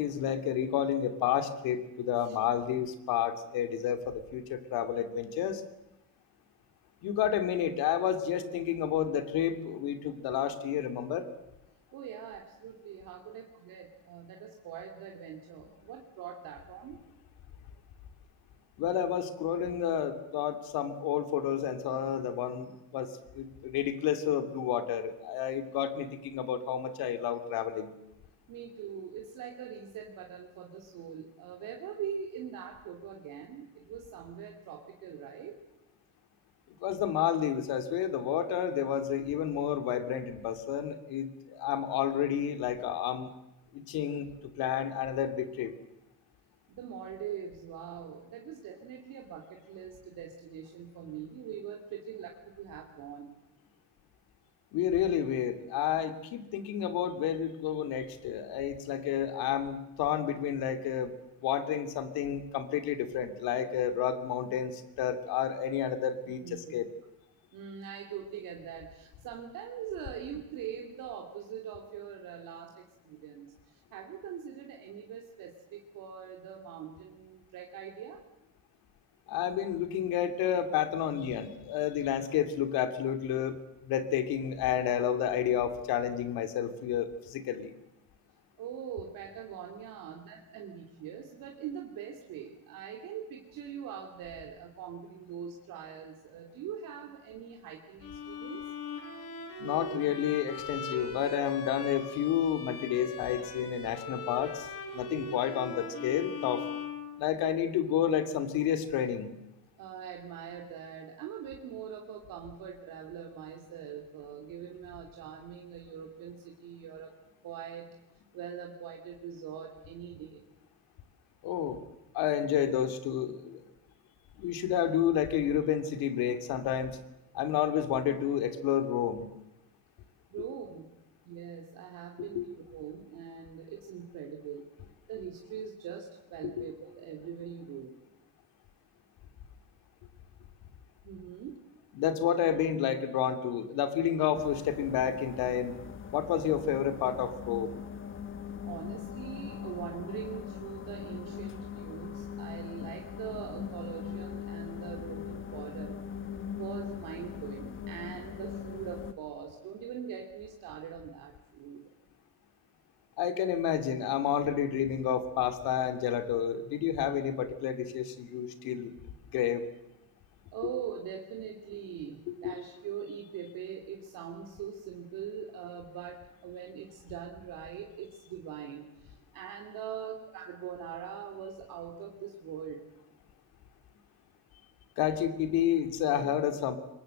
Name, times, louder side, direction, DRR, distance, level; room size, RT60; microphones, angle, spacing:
voice 1, 0.0-5.6 7.0-11.3 18.8-23.1 23.3-27.9 36.8-43.3 43.7-44.3 44.6-45.7 54.7-61.1 61.4-66.9 79.3-83.5 83.9-87.7 99.6-104.7 104.9-106.6 107.2-109.3 121.4-121.8 122.1-123.6 124.4-127.0 127.3-129.3 132.3-132.4 136.4-136.7 141.9-145.7 146.1-147.7 163.2-168.9 169.3-169.6 172.4-172.5 185.0-186.8, left 9 dB, 85° left, 8 dB, 2.8 m, -30 dB
voice 2, 11.9-17.0 28.5-35.5 46.7-53.4 66.4-66.8 67.5-73.5 73.9-78.2 88.6-98.6 109.8-117.1 117.4-117.9 118.3-120.4 130.3-130.9 131.2-134.6 135.1-138.0 141.0-141.6 148.6-156.0 156.5-161.9 170.5-182.9, right 8 dB, 65° right, 1 dB, 2.9 m, -42 dB
Bowed string instrument, 98.0-107.7, left 4 dB, 65° left, 5.6 m, -40 dB
sound 1, 144.4-159.1, left 8 dB, 35° left, 1.4 m, -41 dB
27.0 x 23.5 x 7.8 m, 0.89 s
cardioid pair, 170°, 35 cm